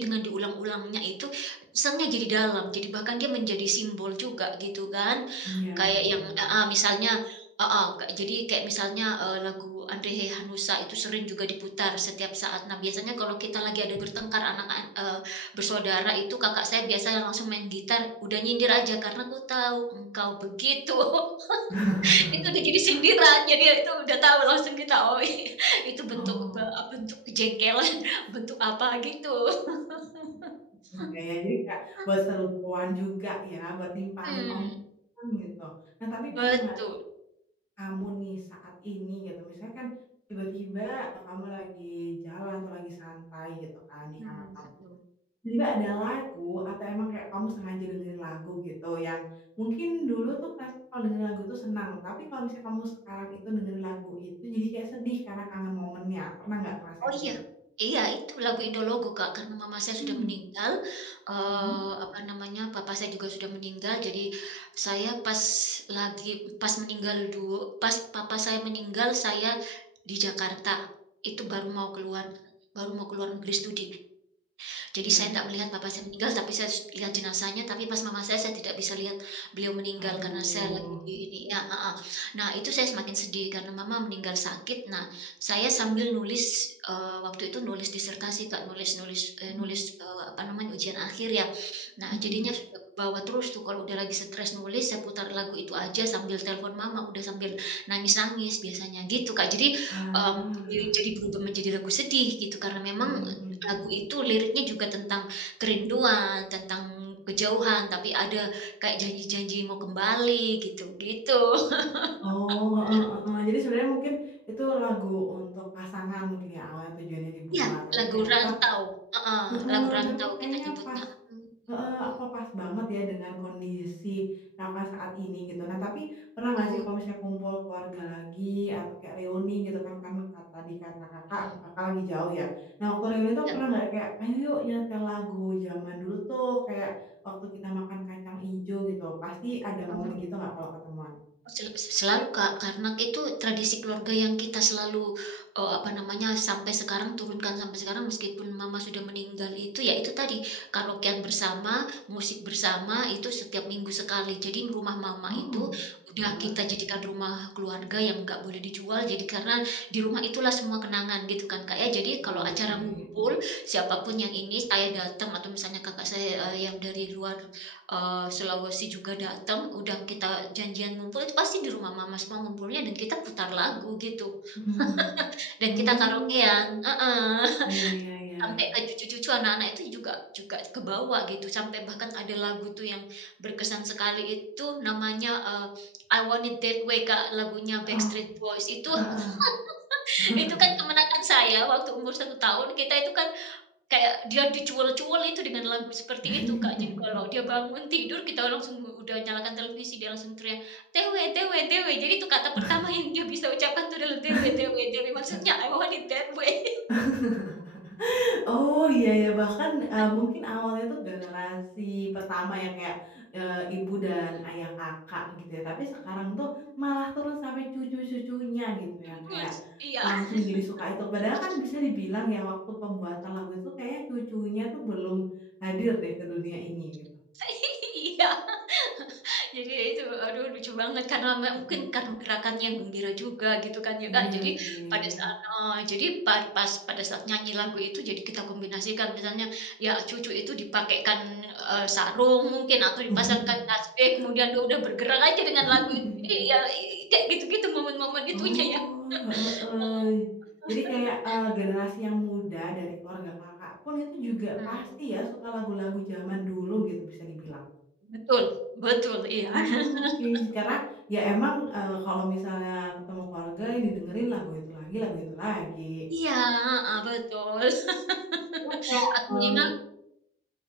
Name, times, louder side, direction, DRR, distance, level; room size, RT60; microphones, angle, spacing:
voice 1, 0.0-21.6 22.0-30.5 31.0-31.1 32.0-32.1 34.2-34.7 36.3-37.0 44.2-45.0 57.0-57.4 57.8-70.9 71.4-72.3 72.7-73.9 74.6-92.6 93.0-103.3 103.6-112.6 117.5-120.3 120.6-121.0 121.3-121.5 126.5-126.9 131.3-131.5 133.4-133.6 139.9-140.2 141.5-173.1 173.4-174.6 175.4-177.9 178.4-189.1 189.4-189.5 189.9-193.6 193.9-196.7 197.0-206.8 216.6-216.7 219.1-219.5 219.8-220.4 227.4-246.0 246.3-248.8 249.3-250.1 250.6-251.0 251.3-251.4 254.6-254.9 258.1-260.1 266.1-268.2 268.8-269.7, right 4 dB, 80° right, 6 dB, 0.5 m, -29 dB
voice 2, 5.5-6.4 21.7-22.4 22.9-23.0 26.1-26.6 30.9-34.7 35.2-35.7 36.0-36.8 37.8-39.9 40.3-44.7 45.4-49.2 49.6-57.2 60.0-60.3 61.5-61.8 75.0-75.2 80.0-81.0 89.6-89.7 92.1-92.4 99.9-100.9 103.0-103.6 112.2-117.8 118.1-118.5 119.5-121.1 121.7-124.2 124.6-131.4 131.8-136.9 137.2-141.2 155.3-155.7 156.2-156.5 162.2-163.0 174.6-175.1 175.7-176.3 177.7-178.6 187.9-188.1 188.9-189.4 190.2-190.7 196.2-196.9 202.6-202.8 204.3-204.5 205.3-205.4 206.9-216.5 216.8-219.5 220.0-225.2 225.6-227.0 231.7-231.8 234.1-235.2 243.1-243.6 245.7-245.8 246.0-246.3 248.3-250.3 250.7-257.6 259.5-260.8 261.1-266.0 268.6-269.6, right 1 dB, 10° left, -7 dB, 0.8 m, -32 dB
4.0 x 2.1 x 2.8 m, 0.74 s
head